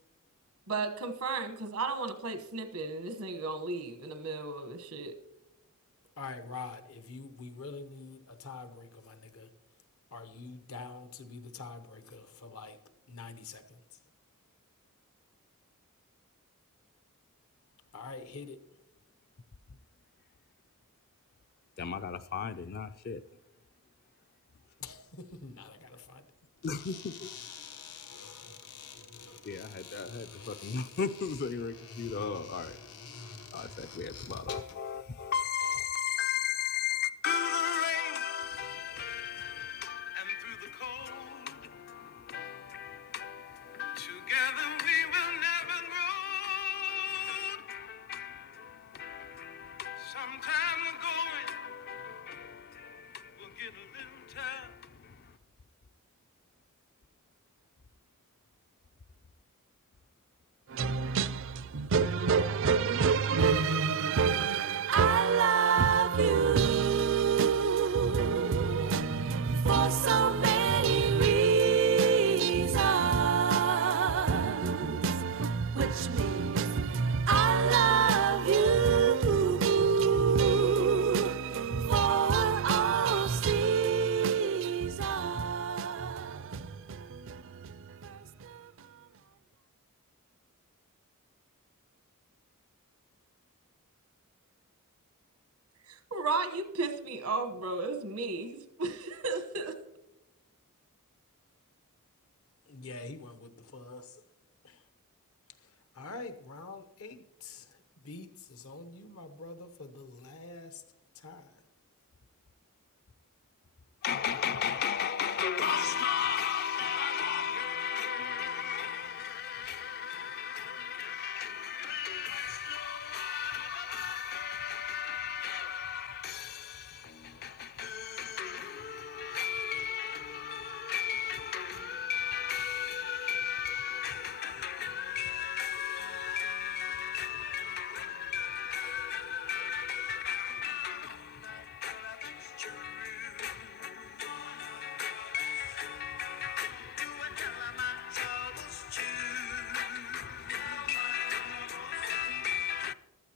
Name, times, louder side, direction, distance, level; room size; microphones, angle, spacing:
voice 1, 0.7-5.1 95.9-99.7, right 3 dB, 90° right, 1.2 m, -34 dB
voice 2, 6.2-9.5 10.1-12.8 13.1-14.0 17.9-18.6 24.8-26.2 102.7-104.2 104.6-104.9 105.6-110.8 111.1-111.6, left 3 dB, 70° left, 0.9 m, -46 dB
voice 3, 21.8-23.2 26.6-27.3 29.4-32.8 33.5-55.4 114.0-152.9, left 8 dB, 45° left, 0.4 m, -35 dB
sound 1, 26.6-34.8, left 5 dB, 90° left, 1.2 m, -47 dB
voice 4, 60.7-89.1, right 6 dB, 60° right, 0.4 m, -27 dB
15.0 x 12.5 x 3.0 m
head